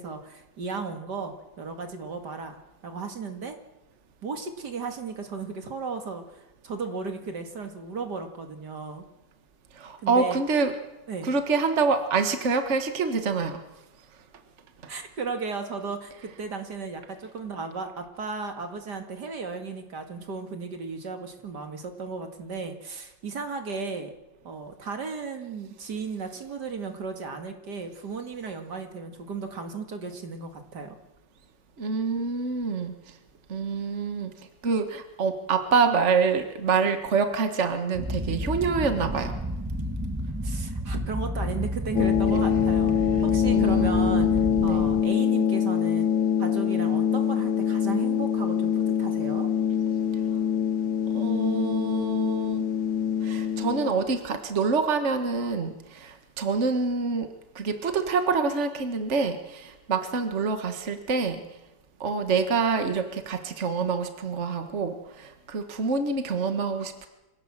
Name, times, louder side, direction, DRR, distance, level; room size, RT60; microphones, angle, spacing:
voice 1, 0.0-2.6 2.8-3.6 4.2-9.0 10.0-10.4 11.1-11.3 14.9-24.1 24.4-30.9 40.4-43.0 43.2-46.1 46.4-49.5, right 4 dB, 65° right, 5 dB, 2.7 m, -35 dB
voice 2, 9.7-10.7 11.2-13.6 31.8-33.2 33.5-34.3 34.6-39.3 43.5-44.8 51.1-52.7 53.2-57.3 57.6-61.4 62.0-67.1, right 4 dB, 40° right, 7 dB, 1.8 m, -26 dB
sound 1, 37.9-45.0, equal, 10° right, 0.8 m, -31 dB
sound 2, 41.9-53.9, left 8 dB, 70° left, 1.6 m, -24 dB
25.5 x 17.5 x 7.5 m, 0.99 s
omnidirectional pair, 1.9 m